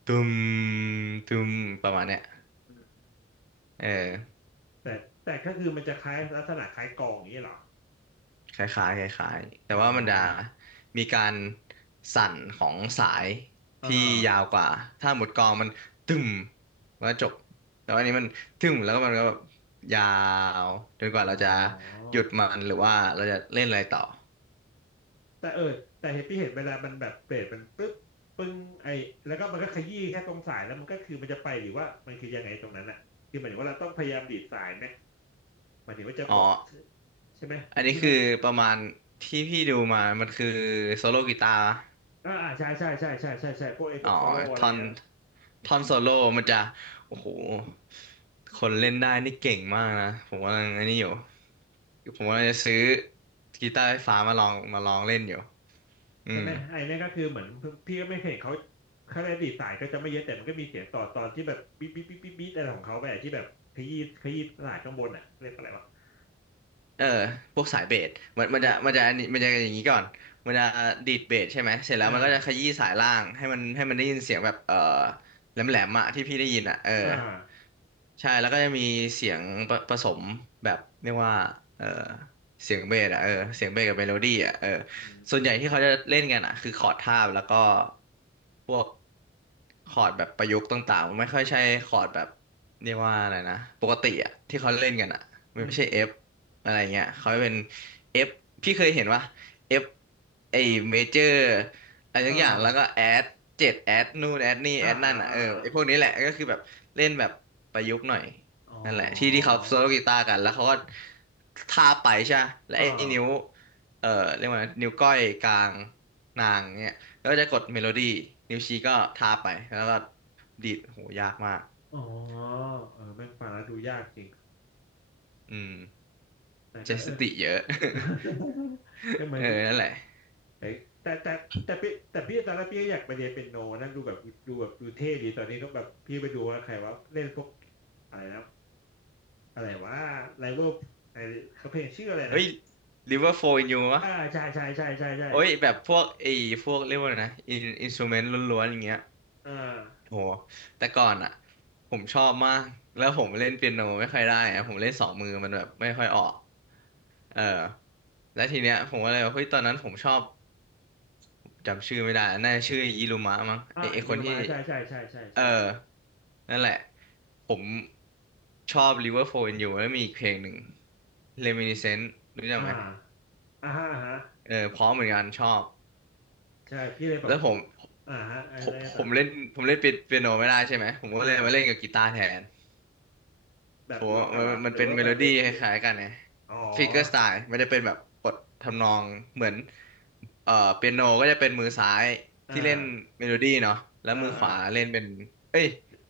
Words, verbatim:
ตุมตุมประมาณเนี้ยเออแต่แต่ก็คือมันจะคล้ายลักษณะคล้ายกลองอย่างนี้เหรอคล้ายๆคล้ายๆแต่ว่ามันจะมีการสั่นของสายอ่ที่ยาาวกว่าถ้าหมดกลองมันตึมมันก็จบแต่ว่าอันนี้มันตึมแล้วก็มันก็แบบยาวจนกว่าเราจะอ๋อหยุดมันหรือว่าเราจะเล่นอะไรต่อแต่เออแต่เห็นพี่เห็นเวลามันแบบเบสมันปึ๊บปึ้งไอแล้วก็มันก็ขยี้แค่ตรงสายแล้วมันก็คือมันจะไปหรือว่ามันคือยังไงตรงนั้นอ่ะคือหมายถึงว่าเราต้องพยายามดีดสายไหมหมายถึงว่าจะอ๋อกดใช่ไหมอันนี้คือที่มันประมาณที่พี่ดูมามันคือโซโล่กีตาร์อ่าอ่าใช่ใช่ใช่ใช่ใช่ใช่พวกไอ้พอ๋อวกโซโล่อะไรท่อนเงี้ยท่อนโซโล่มันจะโอ้โหคนเล่นได้นี่เก่งมากนะผมกำลังอันนี้อยู่ผมว่าจะซื้อกีตาร์ไฟฟ้ามาลองมาลองเล่นอยู่อืมใช่ไหมไอ้เนี่ยก็คือเหมือนพี่ก็ไม่เคยเห็นเขาเขาได้ดีดสายก็จะไม่เยอะแต่มันก็มีเสียงต่อตอนที่แบบปิ๊บปิ๊บปิ๊บปิ๊บปิ๊บอะไรของเขาไปอะที่แบบขยี้ขยี้สายข้างบนอ่ะเรียกอะไรวะเออพวกสายเบสมันมันจะมันจะอันนี้มันจะอย่างนี้ก่อนมันจะดีดเบสใช่ไหมเสร็จแล้วมันก็จะอ่าขยี้สายล่างให้มันให้มันได้ยินเสียงแบบเออแหลมแหลมอะที่พี่ได้ยินอะเอออ่าใช่แล้วก็จะมีเสียงผผสมแบบเรียกว่าเออเสียงเบสอะเออเสียงเบสกับเมโลดี้อะเอออืส่วนใหญ่ที่เขาจะเล่นกันอะคือคอร์ดทาบแล้วก็พวกคอร์ดแบบประยุกต์ต่างๆไม่ค่อยใช่คอร์ดแบบเรียกว่าอะไรนะปกติอะที่เขาเล่นกันอะมันไม่ใช่ F อะไรเงี้ยเขาเป็น F พี่เคยเห็นว่า F ไอเมเจอร์อะไรทุกอย่างแล้วอ่าก็แอดเจ็ดแอดนู่นแอดนี่แออ่าดนั่นอ่ะเอออ่าอ่าไอพวกนี้แหละก็คือแบบเล่นแบบประยุกต์หน่อยอ๋อนั่นแหละที่ที่เขาโซโล่กีตาร์กันแล้วเขาก็ทาบไปใช่ปะแล้วอ่ไอ้นิ้วาเออเรียกว่านิ้วก้อยกลางนางเนี่ยแล้วก็จะกดเมโลดี้นิ้วชี้ก็ทาบไปแล้วก็ดีดโหยากมากอ๋อเออแม่งฟังแล้วดูยากจริงอืมใช้สแต่ก็เออ ติเยอะ ก็เห มือนเออนั่นแหละแต่แต่แต่แต่พี่แต่พี่ตอนแรกพี่ก็อยากไปเรียนเปียโนนั่นดูแบบดูแบบดูเท่ดีตอนนี้ก็แบบพี่ไปดูว่าใครว่าเล่นพวกอะไรนะอะไรว่าไลเวอร์ไอเขาเพลงชื่ออะไรนะเฮ้ย River Flow in You วะอ่าใช่ใช่ใช่ใช่ใช่โอ้ยแบบพวกไอ้พวกเรียกว่าไงนะอินอินสตูเมนต์ล้วนๆอย่างเงี้ย อ่าโหแต่ก่อนอ่ะผมชอบมากแล้วผมเล่นเปียโนไม่ค่อยได้อะผมเล่นสองมือมันแบบไม่ค่อยออกเออแล้วทีเนี้ยผมก็เลยว่าเฮ้ยตอนนั้นผมชอบจำชื่อไม่ได้น่าจะชื่ออิรุมะมั้งอ่าไอไอคนที่ยูมาใช่ใช่ใช่ใช่เออใช่นั่นแหละผมชอบ River Flow in You แล้วมีอีกเพลงหนึ่ง Reminiscence รู้จักอ่าไหมอ่าฮะอ่าฮะเออเพราะเหมือนกันชอบใช่พี่เลยแบบแล้วผมอ่าฮะอะไรผมผต่อมเล่นผมเล่นเปียโนไม่ได้ใช่ไหมผมก็เลยมาเล่อ่านกับกีตาร์แทน แบบโหมันล็อกกันเหรอมันเป็นหรือว่าแบบเมโลดี้คล้ายๆกันไงอ๋อฟิกเกอร์สไตล์มันจะเป็นแบบกดทำนองเหมือนเอ่อเปียโนก็จะเป็นมือซ้ายอ่ที่เล่นาเมโลดี้เนาะแล้วอ่าอ่ามือขวาเล่นเป็นเอ้ย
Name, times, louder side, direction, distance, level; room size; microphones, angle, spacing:
voice 1, 0.1-2.2 3.8-4.2 8.5-11.5 12.0-13.4 13.8-16.4 17.0-17.3 17.9-19.4 19.8-24.2 36.3-36.6 37.8-38.9 39.2-41.9 44.0-44.9 45.6-48.1 48.5-51.2 52.2-53.0 53.6-55.4 56.3-56.6 67.0-75.1 75.6-77.2 78.2-80.8 81.0-81.5 81.8-82.3 82.6-87.9 88.7-88.8 89.9-92.3 92.8-95.2 95.5-96.1 96.6-98.3 98.6-99.8 100.5-101.9 102.1-103.2 103.6-107.3 107.7-108.3 108.8-111.1 111.6-113.4 114.0-115.9 116.4-120.0 120.6-121.6 125.5-125.9 126.8-128.1 129.0-130.0 131.5-131.6 142.3-142.5 143.1-144.0 145.3-149.0 150.1-151.3 151.9-156.3 157.3-157.7 158.4-160.3 161.6-164.5 165.4-165.8 166.5-166.8 167.5-167.9 168.7-170.7 171.4-172.1 172.4-172.8 174.5-175.6 177.3-177.6 178.6-182.4 184.0-186.2 186.8-187.9 188.6-189.6 190.5-192.2 192.5-195.3 195.5-195.7, right 4 dB, 50° right, 1.0 m, -25 dB
voice 2, 5.3-7.6 9.7-10.3 13.8-14.3 21.2-22.2 25.4-25.8 26.0-27.9 28.4-32.9 33.3-34.9 35.9-36.4 36.7-36.8 37.4-37.6 37.9-38.1 42.2-44.9 56.3-58.6 59.1-63.4 63.7-66.1 68.6-68.8 72.0-72.4 77.0-77.4 85.0-85.3 95.6-95.8 102.3-102.7 104.8-105.7 108.7-109.7 112.8-113.2 121.9-124.3 126.7-127.2 127.9-129.6 130.6-131.4 131.7-137.4 138.1-138.4 139.6-140.7 141.1-142.4 144.0-145.4 149.4-149.9 163.8-165.6 172.6-173.0 173.6-174.3 176.7-177.6 178.1-179.1 181.2-181.5 183.9-185.6 186.5-187.1 192.5-192.9 194.1-194.6, left 2 dB, 60° left, 1.6 m, -34 dB
11.5 x 6.8 x 3.4 m
head